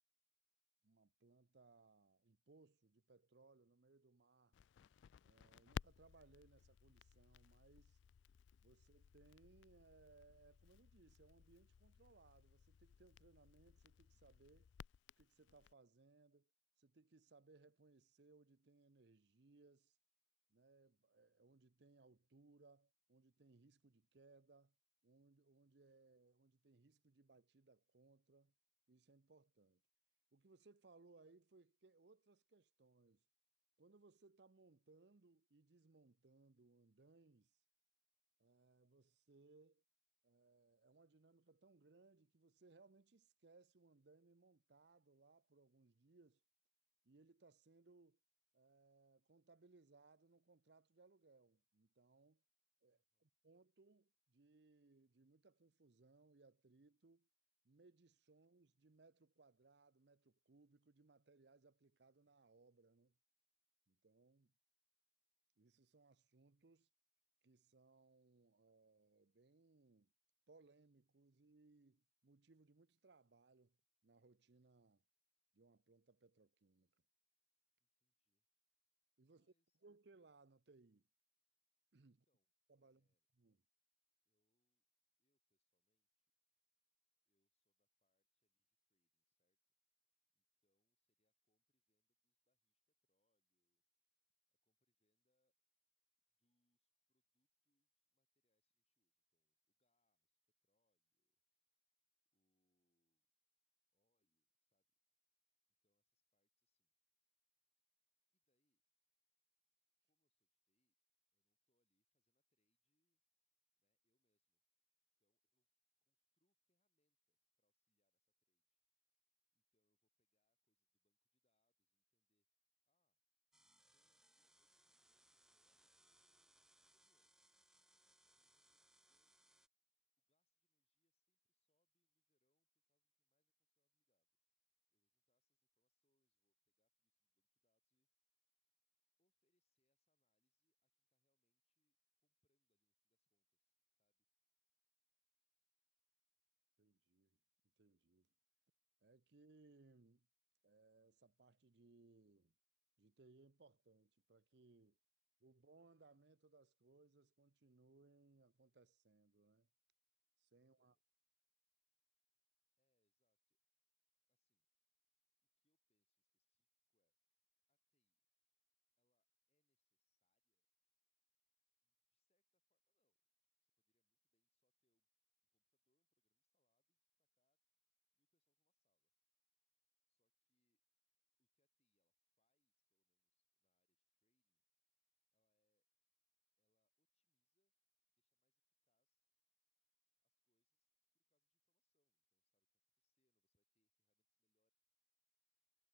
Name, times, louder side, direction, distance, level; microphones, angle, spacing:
voice 1, 0.8-4.6 5.2-8.0 8.6-14.7 15.2-16.5 16.8-20.0 20.5-24.7 25.0-28.5 28.9-29.8 30.3-33.2 33.8-37.6 38.4-39.8 40.2-46.4 47.0-48.2 48.5-52.4 52.8-57.3 57.6-63.2 63.9-64.5 65.6-66.9 67.4-70.1 70.5-73.8 74.0-75.0 75.5-76.9 79.2-79.5 79.8-81.1 81.9-82.2 82.7-83.1 83.4-83.6 146.8-147.4 147.8-148.3 149.0-150.3 150.6-152.5 153.0-155.0 155.4-159.7 160.4-160.9, right 3 dB, 65° right, 0.7 m, -69 dB
Crackle, 4.5-15.7, left 7 dB, 80° left, 0.3 m, -58 dB
voice 2, 52.9-53.3 77.8-78.5 79.2-79.8 82.0-82.5 82.8-83.3 84.2-84.8 85.2-86.3 87.3-89.7 90.3-93.8 94.5-95.6 96.3-101.4 102.3-103.3 103.9-104.9 105.8-106.9 108.3-108.8 110.0-111.0 111.3-113.2 113.8-114.6 115.2-115.7 116.0-119.1 119.5-122.5 122.8-123.2 123.9-126.5 126.9-127.4 128.4-129.3 130.2-134.3 134.9-138.4 139.2-142.0 142.2-144.3 160.5-161.0 162.8-163.6 164.3-164.7 165.4-167.2 167.7-168.3 169.0-170.7 171.8-175.1 175.5-177.6 178.1-179.1 180.0-180.8 181.4-184.6 185.3-185.9 186.6-187.7 188.2-189.3 190.2-194.7, left 1 dB, 35° left, 7.0 m, -94 dB
sound 1, 123.5-129.7, right 1 dB, 5° right, 0.5 m, -74 dB
head